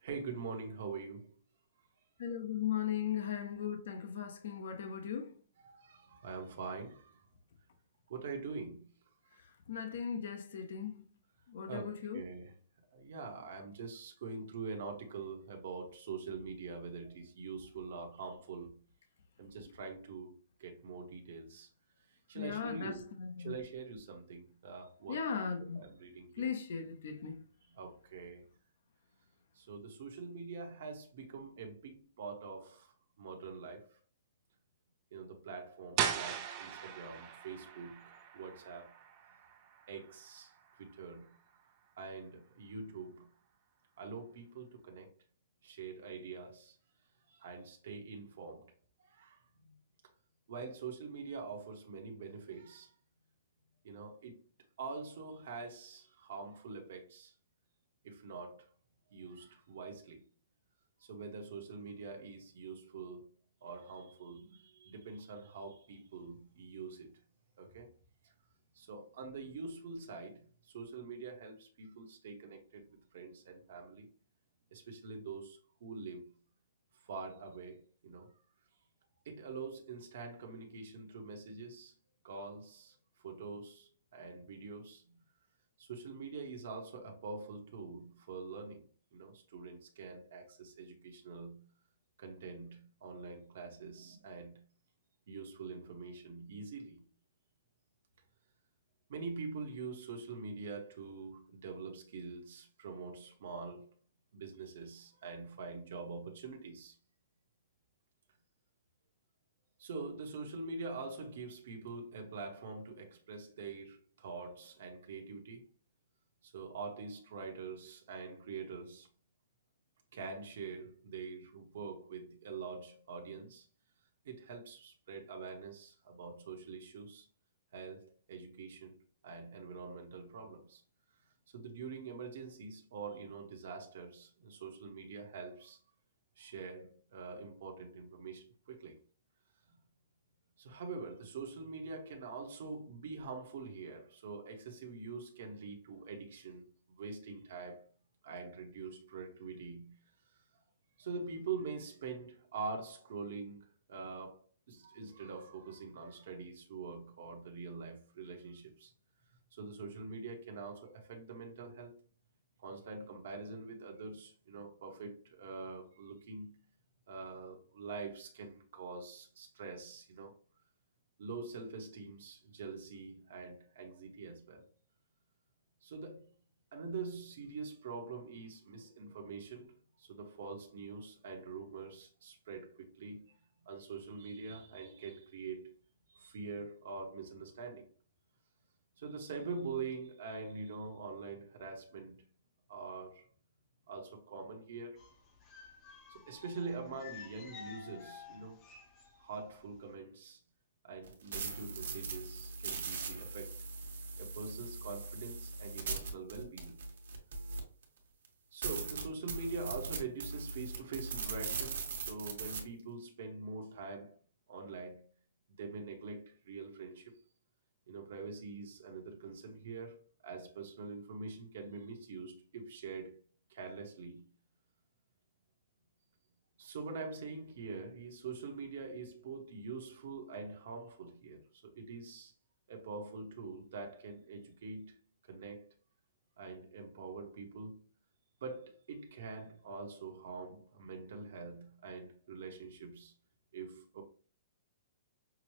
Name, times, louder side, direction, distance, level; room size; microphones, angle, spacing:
voice 1, 0.0-1.3 5.6-7.3 8.1-8.9 11.7-12.5 12.9-18.8 19.4-21.7 22.1-23.0 23.4-25.2 25.7-26.5 27.7-28.4 29.5-34.0 35.1-39.0 39.8-41.3 42.0-43.3 44.0-45.1 45.6-46.8 47.3-48.7 49.0-49.8 50.5-52.9 53.8-54.4 54.8-57.3 58.0-58.7 59.1-60.2 61.0-63.3 63.6-67.1 67.6-67.9 68.2-68.3 68.7-72.9 73.1-74.1 74.7-76.3 76.9-78.3 79.2-81.9 82.2-85.0 85.8-91.7 92.2-94.6 95.3-97.0 99.1-103.9 104.3-107.0 109.8-115.7 116.4-119.1 120.1-123.7 124.2-127.3 127.7-128.9 129.2-130.8 131.5-135.8 136.4-138.9 140.6-146.6 147.0-147.9 148.2-150.0 150.3-150.4 151.0-154.4 154.7-158.9 159.5-162.0 162.6-166.5 167.1-170.3 171.2-174.7 175.8-176.3 176.7-183.4 183.6-185.8 186.1-187.9 189.0-192.2 192.7-193.3 193.9-195.1 196.1-198.6 199.1-200.4 200.8-203.6 204.2-206.8 208.5-214.2 214.5-215.1 215.6-217.2 217.9-223.2 223.5-224.2 226.6-232.3 232.7-235.0 235.2-235.7 236.4-237.8 238.4-243.1 243.5-244.0, right 4 dB, 50° right, 0.9 m, -45 dB
voice 2, 2.2-5.3 9.7-11.0 11.5-12.2 22.3-23.5 25.1-25.8 26.4-27.4, left 7 dB, 55° left, 0.6 m, -37 dB
sound 1, 36.0-41.6, right 9 dB, 25° right, 0.4 m, -40 dB
sound 2, 195.0-199.4 199.7-199.9, left 6 dB, 15° left, 0.6 m, -52 dB
sound 3, 201.1-207.8 208.2-208.3 208.6-212.6, right 4 dB, 65° right, 1.2 m, -40 dB
5.8 x 2.0 x 3.0 m
hypercardioid pair, 180°, 0 cm